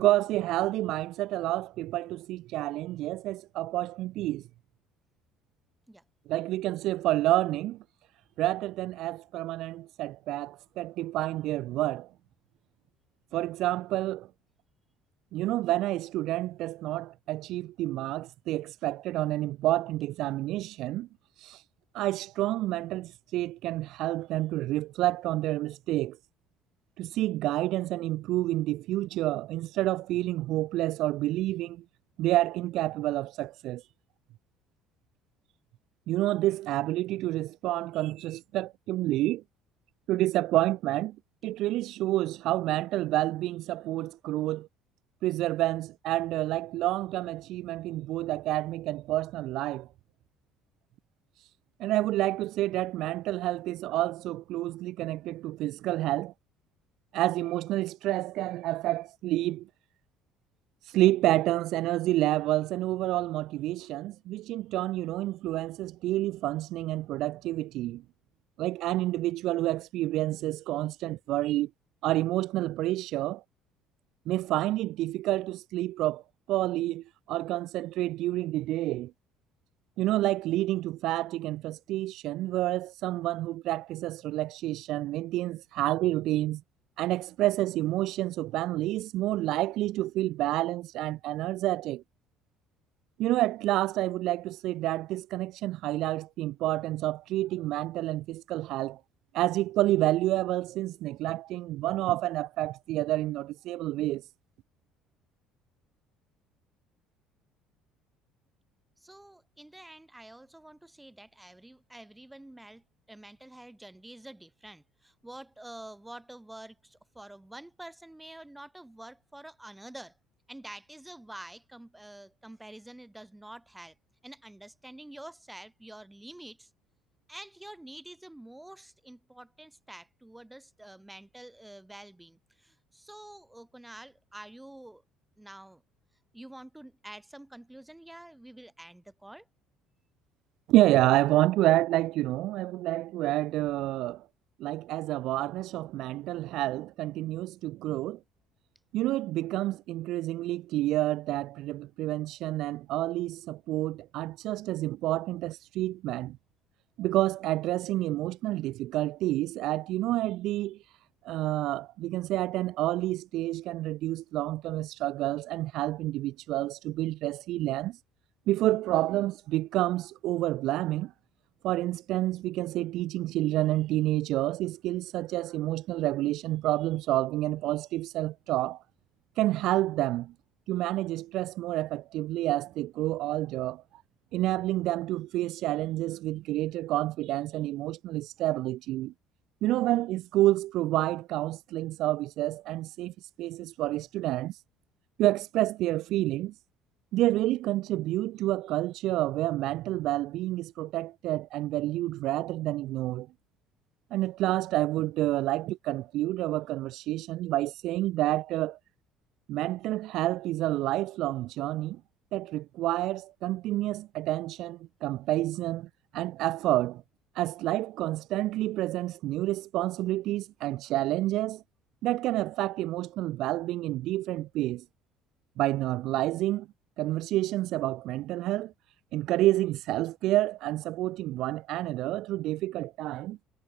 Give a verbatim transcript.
Because a healthy mindset allows people to see challenges as opportunities, Yeah. like we can say for learning, rather than as permanent setbacks that define their worth. For example, you know, when a student does not achieve the marks they expected on an important examination, a strong mental state can help them to reflect on their mistakes, to seek guidance and improve in the future instead of feeling hopeless or believing they are incapable of success. You know, this ability to respond constructively to disappointment, it really shows how mental well-being supports growth, perseverance, and uh, like long-term achievement in both academic and personal life. And I would like to say that mental health is also closely connected to physical health, as emotional stress can affect sleep, sleep patterns, energy levels, and overall motivations, which in turn, you know, influences daily functioning and productivity. Like an individual who experiences constant worry or emotional pressure may find it difficult to sleep properly or concentrate during the day, you know, like leading to fatigue and frustration, whereas someone who practices relaxation, maintains healthy routines, and expresses emotions openly is more likely to feel balanced and energetic. You know, at last, I would like to say that this connection highlights the importance of treating mental and physical health as equally valuable since neglecting one often affects the other in noticeable ways. So in the end, I also want to say that every everyone mal- uh, mental health journey is a different. What uh, what uh, works for a one person may not uh, work for a another, and that is uh, why com- uh, comparison it does not help. And understanding yourself, your limits, and your need is the most important step towards uh, mental uh, well-being. So, uh, Kunal, are you now? You want to add some conclusion? Yeah, we will end the call. Yeah, yeah, I want to add, like, you know, I would like to add, uh, like, as awareness of mental health continues to grow, you know, it becomes increasingly clear that pre- prevention and early support are just as important as treatment, because addressing emotional difficulties at, you know, at the uh, we can say at an early stage can reduce long-term struggles and help individuals to build resilience before problems becomes overwhelming. For instance, we can say teaching children and teenagers skills such as emotional regulation, problem solving, and positive self-talk can help them to manage stress more effectively as they grow older, enabling them to face challenges with greater confidence and emotional stability. You know, when schools provide counseling services and safe spaces for students to express their feelings, they really contribute to a culture where mental well being is protected and valued rather than ignored. And at last, I would uh, like to conclude our conversation by saying that. Uh, Mental health is a lifelong journey that requires continuous attention, compassion, and effort. As life constantly presents new responsibilities and challenges that can affect emotional well being in different ways. By normalizing conversations about mental health, encouraging self care, and supporting one another through difficult times,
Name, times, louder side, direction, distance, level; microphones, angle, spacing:
voice 1, 0.0-4.4 6.3-7.8 8.4-12.1 13.3-14.3 15.3-21.1 21.4-21.6 21.9-26.2 27.0-31.8 32.2-33.8 36.1-39.4 40.1-41.2 41.4-44.7 45.2-49.9 51.8-56.3 57.1-59.7 60.8-68.0 68.6-71.7 72.0-73.4 74.3-76.2 76.5-79.1 80.0-86.6 87.0-92.0 93.2-99.0 99.3-104.2 140.7-144.3 144.6-148.2 148.9-156.4 157.0-160.8 161.2-168.0 168.5-171.1 171.6-178.8 179.4-180.3 180.7-184.0 184.3-189.1 189.6-194.6 195.2-196.5 197.1-203.3 204.1-208.8 209.5-212.0 212.3-217.0 217.4-221.6 222.0-224.8 225.6-226.7 227.0-228.7 229.1-233.4, right 16 dB, 60° right, 0.3 m, -29 dB
voice 2, 109.0-120.2 120.5-124.0 124.2-126.7 127.3-135.0 135.4-135.8 136.3-139.5, right 1 dB, 5° right, 3.2 m, -48 dB
cardioid pair, 155°, 0 cm